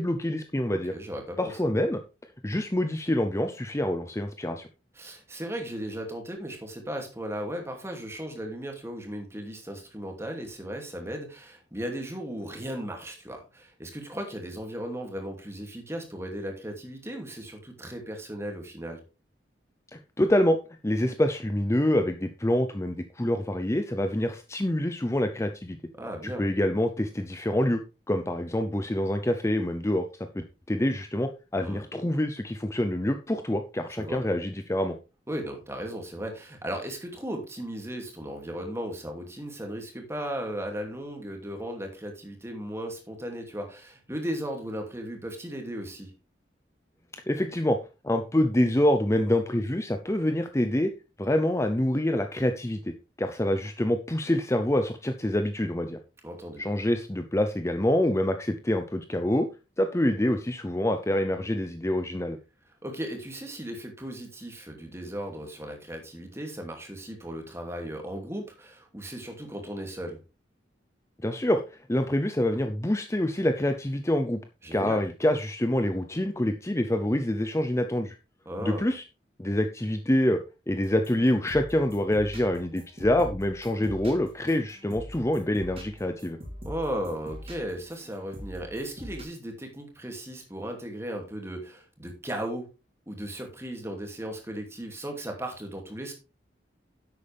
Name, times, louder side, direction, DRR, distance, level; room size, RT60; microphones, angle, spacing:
voice 1, 0.0-0.9 1.4-2.0 2.4-4.7 19.9-20.6 20.8-25.8 26.2-27.8 28.1-30.0 30.3-35.0 47.1-47.8 48.0-50.9 51.2-56.0 56.6-59.5 59.8-62.4 71.2-74.4 74.7-78.2 78.6-79.0 79.4-80.4 80.7-86.4, left 1 dB, 15° left, 7 dB, 0.6 m, -26 dB
voice 2, 0.7-1.5 4.9-19.0 26.0-26.5 31.6-31.8 33.9-34.2 35.3-46.1 56.2-56.6 62.8-70.2 74.6-75.0 78.5-78.8 86.6-92.7 93.1-96.1, equal, 15° right, 3 dB, 2.6 m, -36 dB
sound 1, 80.8-89.2, equal, 30° right, 3.3 m, -44 dB
11.0 x 8.2 x 3.5 m, 0.29 s
head